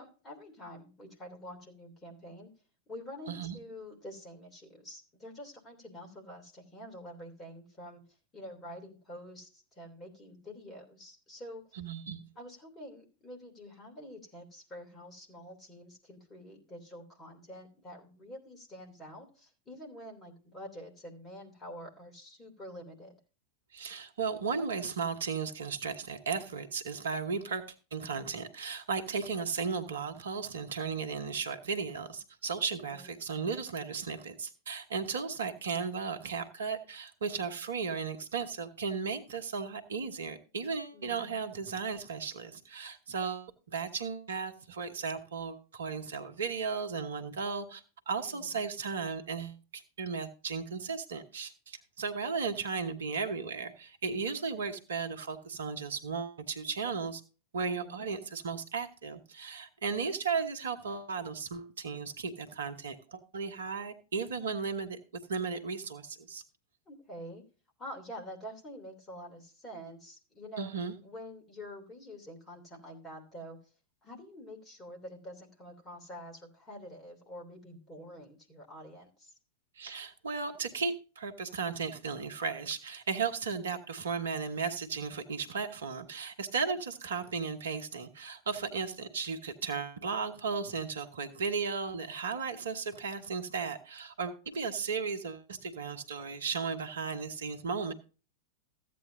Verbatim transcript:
Every time we try to launch a new campaign, we run Mhm. into the same issues. There just aren't enough of us to handle everything from, you know, writing posts to making videos. So Mhm. I was hoping maybe do you have any tips for how small teams can create digital content that really stands out, even when like budgets and manpower are super limited? Well, one way small teams can stretch their efforts is by repurposing content, like taking a single blog post and turning it into short videos, social graphics, or newsletter snippets. And tools like Canva or CapCut, which are free or inexpensive, can make this a lot easier, even if you don't have design specialists. So, batching tasks, for example, recording several videos in one go, also Mm-hmm. saves time and keeps your messaging consistent. So rather than trying to be everywhere, it usually works better to focus on just one or two channels where your audience is most active. And these strategies help a lot of small teams keep their content quality high, even when limited with limited resources. Okay. Wow, yeah, that definitely makes a lot of sense. You know, Mhm. when you're reusing content like that, though, how do you make sure that it doesn't come across as repetitive or maybe boring to your audience? Well, to keep purpose content feeling fresh, it helps to adapt the format and messaging for each platform instead of just copying and pasting. Or for instance, you could turn a blog post into a quick video that highlights a surpassing stat, or maybe a series of Instagram stories showing behind the scenes moments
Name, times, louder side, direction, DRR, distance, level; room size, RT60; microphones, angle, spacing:
voice 1, 0.0-2.5 2.9-8.0 8.3-11.8 12.4-23.2 32.8-33.1 40.9-41.3 48.3-48.6 57.6-58.1 66.9-67.4 67.8-70.7 71.0-73.6 74.0-79.3, equal, 20° left, 2 dB, 3.1 m, -47 dB
voice 2, 11.7-12.2 23.7-27.6 27.9-57.2 57.5-65.0 65.3-66.4 70.6-70.9 79.8-97.9, right 5 dB, 65° right, 7 dB, 1.0 m, -35 dB
14.5 x 8.5 x 2.7 m, 0.35 s
figure-of-eight pair, 90°, 0 cm